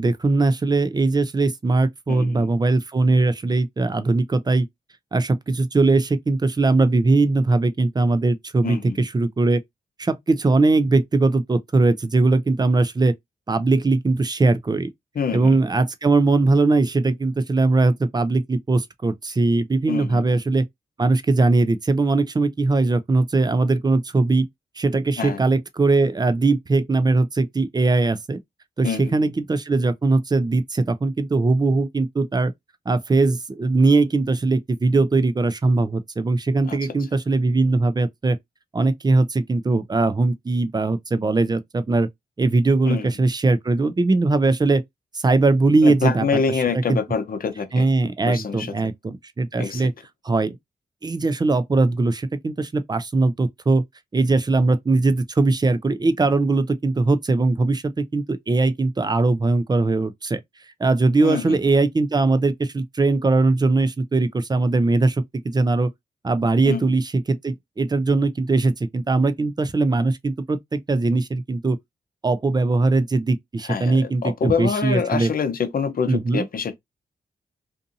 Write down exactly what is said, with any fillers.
দেখুন না আসলে এই যে আসলে স্মার্টফোন বা হুম। মোবাইল ফোনের আসলে এই আ আধুনিকতায় আ সবকিছু চলে এসে কিন্তু আসলে আমরা বিভিন্নভাবে কিন্তু আমাদের ছবি হুম, হুম। থেকে শুরু করে সবকিছু অনেক ব্যক্তিগত তথ্য রয়েছে যেগুলো কিন্তু আমরা আসলে পাবলিকলি কিন্তু শেয়ার করি। হুম, এবং হুম। আজকে আমার মন ভালো নাই সেটা কিন্তু আসলে আমরা হচ্ছে পাবলিকলি পোস্ট করছি। হুম, হুম। বিভিন্নভাবে আসলে মানুষকে জানিয়ে দিচ্ছি এবং অনেক সময় কি হয় যখন হচ্ছে আমাদের কোন ছবি সেটাকে সে হ্যাঁ। কালেক্ট করে আ ডিপ ফেক নামের হচ্ছে একটি এআই আছে। তো হুম, হুম। সেখানে কিন্তু আসলে যখন হচ্ছে দিচ্ছে তখন কিন্তু হুবহু কিন্তু তার আ ফেস নিয়েই কিন্তু আসলে একটি ভিডিও তৈরি করা সম্ভব হচ্ছে এবং সেখান থেকে আচ্ছা, কিন্তু আচ্ছা। আসলে বিভিন্নভাবে হচ্ছে অনেকে হচ্ছে কিন্তু আ হুমকি বা হচ্ছে বলে যে হচ্ছে আপনার এই ভিডিওগুলোকে হুম। আসলে শেয়ার করে দেব। বিভিন্নভাবে আসলে সাইবার বুলিং মানে এর যে ব্যাপারটা ব্ল্যাকমেইলিং এর সেটা একটা কিন্তু ব্যাপার ঘটে থাকে হ্যাঁ, পারসনের একদম, সাথে। একদম। সেটা আসলে এক্সাক্টলি। হয়। এই যে আসলে অপরাধগুলো সেটা কিন্তু আসলে পার্সোনাল তথ্য এই যে আসলে আমরা নিজেদের ছবি শেয়ার করি এই কারণগুলো তো কিন্তু হচ্ছে এবং ভবিষ্যতে কিন্তু এআই কিন্তু আরো ভয়ংকর হয়ে উঠছে। আ যদিও হুম, আসলে হুম। এআই কিন্তু আমাদেরকে আসলে ট্রেন করানোর জন্যই আসলে তৈরি করছে। আমাদের মেধাশক্তিকে যেন আরো আ বাড়িয়ে হুম, হুম। তুলি সেক্ষেত্রে এটার জন্যই কিন্তু এসেছে। কিন্তু আমরা কিন্তু আসলে মানুষ কিন্তু প্রত্যেকটা জিনিসের কিন্তু অপব্যবহারের যে দিকটি সেটা হ্যাঁ, নিয়ে কিন্তু একটু বেশি অপব্যবহারের আসলে আসলে যেকোনো হুম, প্রযুক্তি হুম। আপনি সে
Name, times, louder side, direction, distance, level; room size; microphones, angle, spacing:
voice 1, 0.0-4.7 5.1-9.6 10.0-13.1 13.5-14.9 15.3-20.6 21.0-24.5 24.8-28.4 28.8-32.5 32.9-38.4 38.7-42.1 42.4-44.8 45.2-46.6 46.9-47.0 47.7-49.9 50.2-50.6 51.0-53.8 54.1-60.4 60.8-65.9 66.2-71.8 72.2-75.3 76.1-76.4, right 3 dB, 25° right, 0.4 m, -20 dB
voice 2, 2.1-2.5 8.6-9.0 15.1-15.6 19.9-20.4 25.2-25.4 28.8-29.2 36.7-36.8 42.8-43.1 45.8-47.9 48.3-48.7 49.6-49.9 61.2-61.6 66.7-66.8 73.6-76.8, left 5 dB, 60° left, 0.6 m, -26 dB
2.6 x 2.6 x 2.6 m
wide cardioid pair, 95°, 17 cm